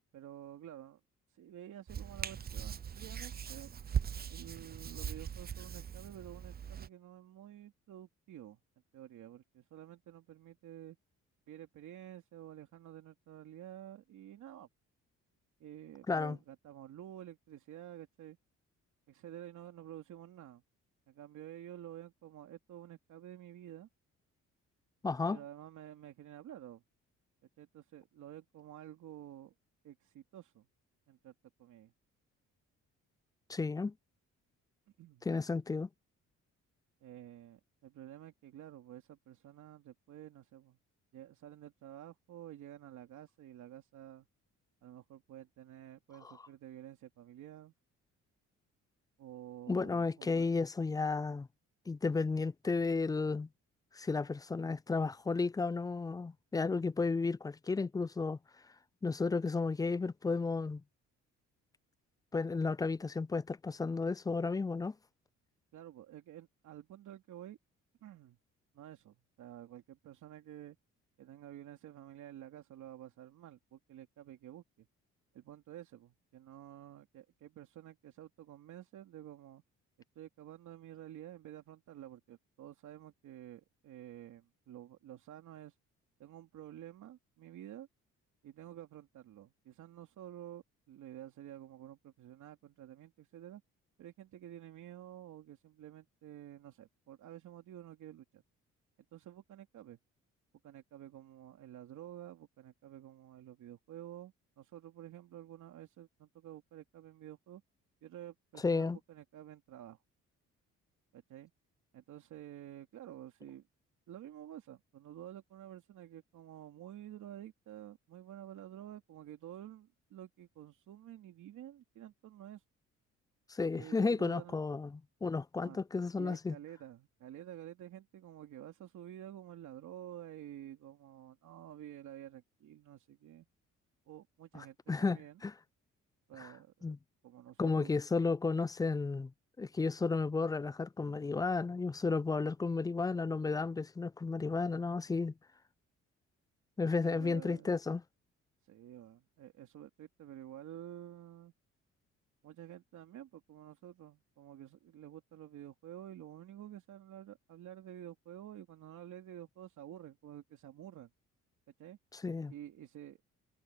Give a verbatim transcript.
Pero claro, si veía así como la cuestión fríamente, el- los videojuegos son un escape, pero un escape que no es muy productivo, en teoría, porque solamente nos permite vivir experiencias o alejarnos de nuestra realidad y nada más. Eh, pero Claro, gastamos luz, electricidad, ¿cachai? Etcétera, y no, no producimos nada. En cambio, ellos lo ven como esto es un escape de mi vida, pero ajá, además me, me genera plata, ¿cachai? Entonces lo ven como algo exitoso, entre otras comillas. sí, tiene sentido. Eh, el problema es que, claro, pues esas personas después, no sé, pues, lle- salen del trabajo y llegan a la casa y la casa a lo mejor pueden tener, pueden sufrir de violencia familiar Bueno, o, es que o ahí eso ya, independiente del si la persona es trabajólica o no, es algo que puede vivir cualquiera, incluso nosotros que somos gamers podemos, pues en la otra habitación puede estar pasando eso ahora mismo, ¿no? claro, pues, es que en- al punto al que voy, no es eso. O sea, cualquier persona que, que tenga violencia familiar en la casa lo va a pasar mal, busque el escape que busque. El punto es ese, pues, que no, que, que hay personas que se autoconvencen de como estoy escapando de mi realidad en vez de afrontarla, porque todos sabemos que eh, lo, lo sano es, tengo un problema en mi vida y tengo que afrontarlo. Quizás no solo, la idea sería como con un profesional, con tratamiento, etcétera, pero hay gente que tiene miedo o que simplemente, no sé, por a veces motivo no quiere luchar. Entonces buscan escape. Buscan escape como en la droga, buscan escape como en los videojuegos. Nosotros, por ejemplo, algunas veces nos toca buscar escape en videojuegos y otras Sí, personas buscan escape en trabajo. ¿Cachai? Entonces, claro, si lo mismo pasa, cuando tú hablas con una persona que es como muy drogadicta, muy buena para la droga, como que todo lo que consumen y viven gira en torno a eso. sí, ¿Cachai? Pasan, conozco unos ah, cuantos que son y hay así. caleta, caleta, caleta de gente como que basa su vida como en la droga y como no, vive la vida tranquila, no sé qué. O mucha gente también, pa- como Como nosotros, que solo conocen, es que yo solo me puedo relajar con marihuana, yo solo puedo hablar con marihuana, no me da hambre si no es con marihuana, no, sí, es, bien es bien pero triste eso. sí, bueno, es es súper triste, pero igual mucha gente también, pues como nosotros, como que so- les gustan los videojuegos y lo único que saben hablar, hablar de videojuegos y cuando no hablan de videojuegos se aburren, como que se amurran, ¿cachai? Sí, Y, y se,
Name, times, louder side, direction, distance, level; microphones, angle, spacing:
voice 1, 0.1-1.0 1.3-3.7 4.3-8.6 8.9-11.0 11.5-14.7 15.6-18.4 19.1-20.6 21.1-23.9 25.3-26.8 27.6-29.5 29.8-30.7 31.1-31.9 35.0-35.2 35.8-35.9 37.0-40.8 41.1-44.3 44.8-47.7 49.2-50.5 65.7-67.6 68.0-68.4 68.7-70.8 71.2-74.9 75.3-79.6 80.1-85.8 86.2-87.9 88.4-93.6 94.0-98.4 99.1-100.0 100.6-107.6 108.0-110.0 111.1-111.5 111.9-113.6 114.1-122.6 123.8-124.6 125.6-125.8 126.2-133.5 134.1-135.4 136.3-137.0 137.2-137.9 147.0-147.7 148.6-151.5 152.4-161.1 161.8-162.0 162.5-163.2, right 12 dB, 75° right, 3.0 m, -50 dB
Hands, 1.9-6.9, right 8 dB, 30° right, 0.6 m, -40 dB
voice 2, 16.1-16.4 25.0-25.4 33.5-33.9 35.3-35.9 49.7-51.5 51.9-53.5 53.9-58.4 59.0-60.8 62.3-64.9 108.6-109.0 123.5-126.6 134.5-135.5 136.4-136.5 136.8-137.0 137.6-139.3 139.6-145.3 146.8-148.0 162.2-162.5, left 4 dB, 15° left, 0.3 m, -33 dB
cardioid pair, 90°, 30 cm